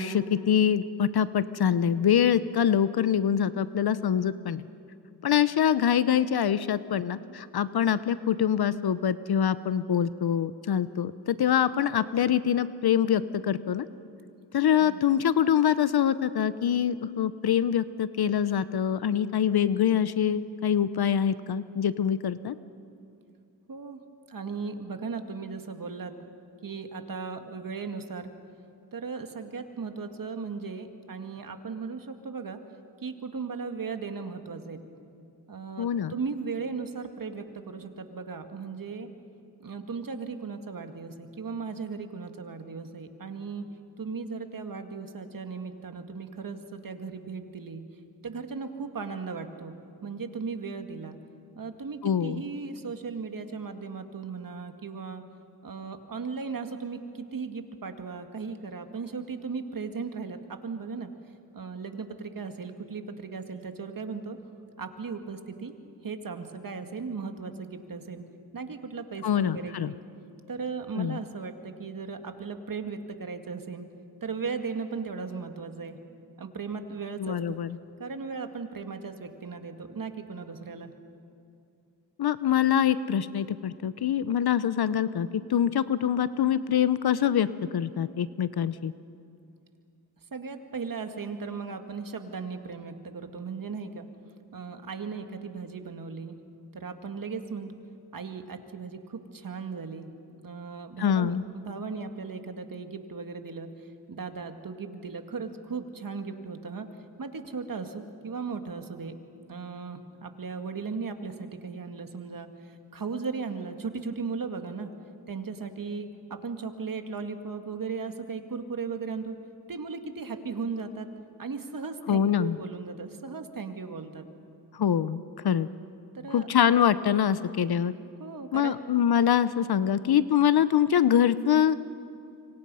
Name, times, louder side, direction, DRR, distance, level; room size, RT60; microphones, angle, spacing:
voice 1, 0.0-4.6 5.2-13.9 14.5-22.5 35.8-36.1 52.0-52.4 69.2-69.9 71.0-71.2 77.2-77.8 82.2-87.5 87.7-88.9 101.0-101.4 122.1-122.6 124.7-125.7 126.3-127.9 128.5-131.8, left 9 dB, 60° left, 15 dB, 0.8 m, -24 dB
voice 2, 23.7-24.0 24.3-26.1 26.6-28.3 28.9-32.6 33.0-34.8 35.5-39.1 39.6-43.6 44.0-47.8 48.2-49.7 50.0-51.2 51.6-55.2 55.6-57.0 57.3-61.1 61.5-64.4 64.8-65.7 66.0-68.2 68.5-70.0 70.5-73.9 74.2-76.0 76.4-77.6 78.0-80.9 90.3-94.1 94.5-96.4 96.7-97.7 98.1-100.1 100.4-103.7 104.1-106.9 107.2-109.1 109.5-114.9 115.3-119.3 119.7-121.1 121.4-124.2 126.1-126.5 128.2-128.8, right 5 dB, 50° right, 7 dB, 2.1 m, -37 dB
27.0 x 24.0 x 5.6 m, 2.5 s
cardioid pair, 65°, 42 cm